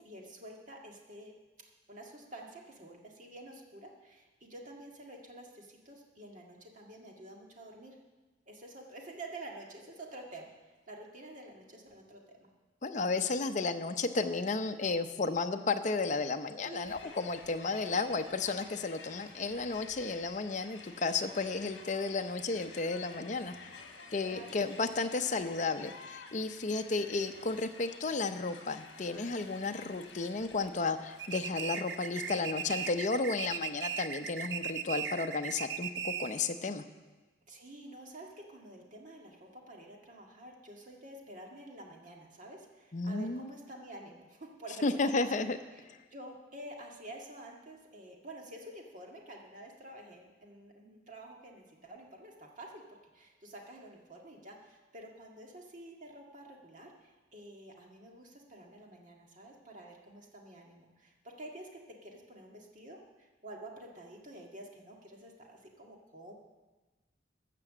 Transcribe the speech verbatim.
y él suelta este, una sustancia que se vuelve así bien oscura, y yo también se lo echo a los tecitos y en la noche también me ayuda mucho a dormir. Ese es otro, ese ya es de la noche, ese es otro tema. Las rutinas de la noche son otro tema. Bueno, a veces las de la noche terminan eh, formando parte de la de la mañana, ¿no? Como el tema del agua. Hay personas que se lo toman en la noche y en la mañana. En tu caso, pues es el té de la noche y el té de la mañana, que, que es bastante saludable. Y fíjate, eh, con respecto a la ropa, ¿tienes alguna rutina en cuanto a dejar la ropa lista la noche anterior o en la mañana también tienes un ritual para organizarte un poco con ese tema? Sí, no, sabes que con lo del tema de la ropa para ir a trabajar, yo soy de esperarme en la mañana, ¿sabes? A ver cómo está mi ánimo, por ejemplo. Yo eh, hacía eso antes, eh, bueno, si es uniforme, que alguna vez trabajé en un trabajo que necesitaba uniforme, está fácil porque tú sacas el uniforme y ya, pero cuando es así de ropa regular, eh, a mí me gusta esperarme a la mañana, ¿sabes? Para ver cómo está mi ánimo, porque hay días que te quieres poner un vestido o algo apretadito y hay días que no, quieres estar así como cómodo.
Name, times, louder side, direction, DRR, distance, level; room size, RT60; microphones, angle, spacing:
voice 1, 0.0-1.3 1.9-8.0 8.5-10.5 10.9-12.5 16.6-17.2 17.9-18.3 24.2-24.9 32.6-33.1 37.5-45.8 46.1-52.8 53.1-66.3, right 1 dB, 45° right, 0 dB, 1.8 m, -49 dB
voice 2, 12.8-23.5 24.1-36.8 42.9-43.5 44.8-45.6, left 3 dB, 45° left, 7 dB, 0.7 m, -33 dB
Crowd, 16.7-33.4, left 4 dB, 70° left, 1.3 m, -52 dB
sound 1, 31.2-36.5, right 7 dB, 65° right, 0.6 m, -38 dB
14.5 x 6.0 x 7.4 m, 1.2 s
head